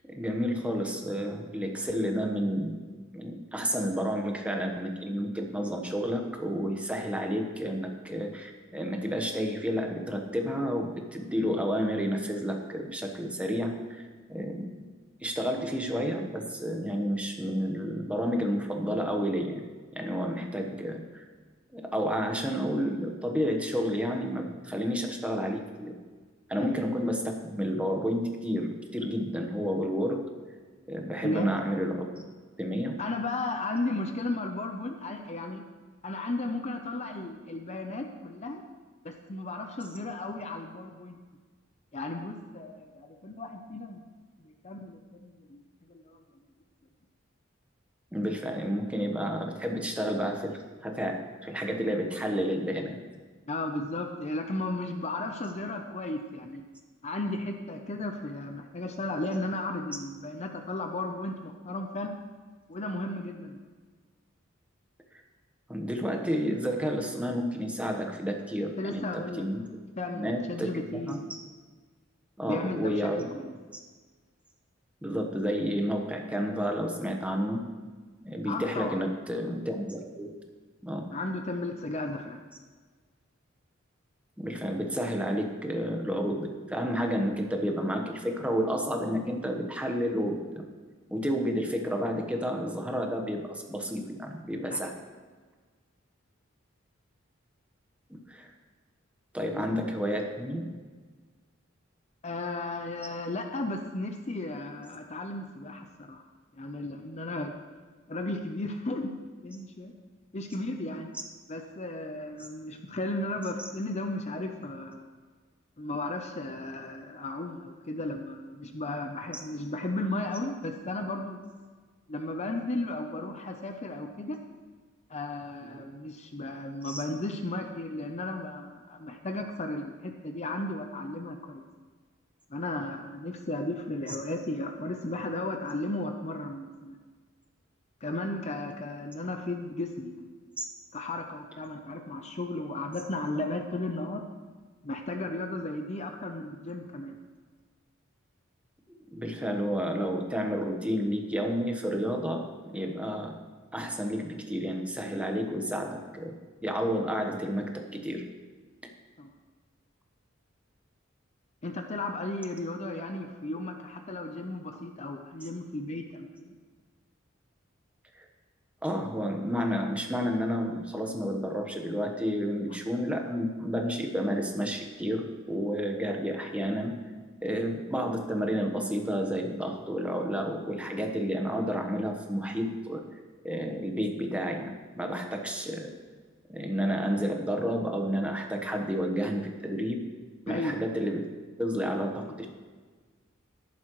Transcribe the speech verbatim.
جميل خالص. آه، الإكسل ده من من أحسن البرامج فعلا، إنك إن ممكن تنظم شغلك ويسهل عليك إنك آه، ما تبقاش تايه فيه، لا بترتبها وبتديله أوامر ينفذ لك بشكل سريع. آه، اشتغلت فيه شوية بس آه، يعني مش من البرامج المفضلة أوي ليا. يعني هو محتاج آه، أو عشان أقول طبيعة شغلي يعني ما بتخلينيش أشتغل عليه كتير. أنا ممكن أكون بستخدم الباوربوينت كتير كتير جدا، هو والوورد. آه، بحب أنا بجد. أعمل الأنظمة. انا بقى عندي مشكله مع الباوربوينت، ع- يعني انا عندي ممكن اطلع ال- البيانات كلها، بس ما بعرفش اظهرها قوي على الباوربوينت. يعني بص، يعني كل واحد فينا بيكمل التاني بالحاجه اللي هو بيعملها. بالفعل ممكن يبقى بتحب تشتغل بقى في الخفاء، في الحاجات اللي هي بتحلل البيانات. اه بالظبط، لكن ما مش بعرفش اظهرها كويس يعني. عندي حته كده في محتاج اشتغل عليها، ان انا اعرض البيانات اطلع باوربوينت محترم فعلا، وده مهم جدا. دلوقتي الذكاء الاصطناعي ممكن يساعدك في ده كتير، كنت يعني لسه انت هقول لك بتبني فعلا شات بيانات جي بي تي كده. اه بيعمل ده بشكل ويعرض كويس. بالظبط زي موقع كانفا لو سمعت عنه، بيتيح عارفه لك اه، انك ت- تعمل اه. عنده تمبلتس جاهزه فعلا. بالفعل بتسهل عليك آه، العروض. بت- اهم حاجه انك انت بيبقى معاك الفكره، والاصعب انك انت بتحلل وت- وتوجد الفكره بعد كده الظاهره. ده بيبقى بسيط يعني، بيبقى سهل. طيب عندك هوايات تانية؟ آه لا، بس نفسي آه اتعلم السباحه الصراحه، يعني لان انا راجل كبير سني شويه، مش كبير يعني، بس آه مش متخيل ان انا ابقى في السن ده ومش عارف آه ما بعرفش آه اعوم او كده. لما مش ب- بحب مش بحب المايه قوي، بس انا برضو لما بنزل او بروح اسافر او كده آه مش ب... ما بنزلش ميه كتير، لان انا ب- محتاج اكسر الحته دي عندي واتعلمها كويس. فانا نفسي اضيف لهواياتي حوار السباحه ده، واتعلمه واتمرن سباحه كمان، ك... ك ان انا افيد جسمي يعني، كحركه وبتاع. ما انت عارف مع الشغل وقعدتنا على اللابات طول النهار، محتاجه رياضه زي دي اكتر من الجيم كمان. بالفعل هو لو تعمل روتين ليك يومي في الرياضة يبقى أحسن ليك بكتير، يعني يسهل عليك ويساعدك، يعوض قعدة المكتب كتير. طب انت بتلعب اي رياضه يعني في يومك، حتى لو جيم بسيط او جيم في البيت او كده؟ اه هو معنى مش معنى ان انا خلاص ما بتدربش دلوقتي بشون، لا بمشي، بمارس مشي كتير وجري احيانا. آه، بعض التمارين البسيطة زي الضغط والعقلة والحاجات اللي انا اقدر اعملها في محيط آه، البيت بتاعي، يعني ما بحتاجش ان انا انزل اتدرب او ان انا احتاج حد يوجهني في التدريب، من ايوه. الحاجات اللي بتفضي على طاقتي.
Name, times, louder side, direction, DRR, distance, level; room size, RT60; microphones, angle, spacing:
voice 1, 0.1-2.8 3.1-14.8 15.2-19.6 19.9-21.2 21.7-25.9 26.5-30.3 30.9-32.1 32.6-33.0 48.1-53.0 65.7-69.6 70.1-71.2 72.4-73.4 75.0-77.7 78.2-80.4 80.8-81.2 84.4-90.4 91.1-94.9 98.1-98.5 99.3-100.7 119.3-119.4 125.6-125.8 126.8-127.0 140.6-140.7 149.1-153.3 153.7-156.3 156.6-158.2 168.1-168.2 168.8-177.0 177.4-183.0 183.4-185.9 186.5-190.0 190.5-191.2 191.6-192.5, equal, 5° right, 2 dB, 1.1 m, -31 dB
voice 2, 31.2-31.6 33.0-35.6 36.0-38.6 39.0-41.2 41.9-44.0 44.4-45.6 45.9-46.2 53.5-56.6 57.0-62.2 62.7-63.6 68.8-69.5 70.0-71.4 72.4-72.9 73.2-73.4 78.5-78.9 81.1-82.4 94.7-94.8 99.5-99.7 102.2-106.2 106.5-107.5 108.1-109.1 109.4-109.9 110.3-111.1 111.5-115.0 115.8-121.4 122.1-124.4 125.1-131.6 132.5-136.9 138.0-140.3 140.9-144.2 144.8-147.2 159.2-159.3 161.6-166.6 190.5-190.8, left 2 dB, 35° left, 5 dB, 0.7 m, -35 dB
14.0 x 11.5 x 3.1 m, 1.4 s
head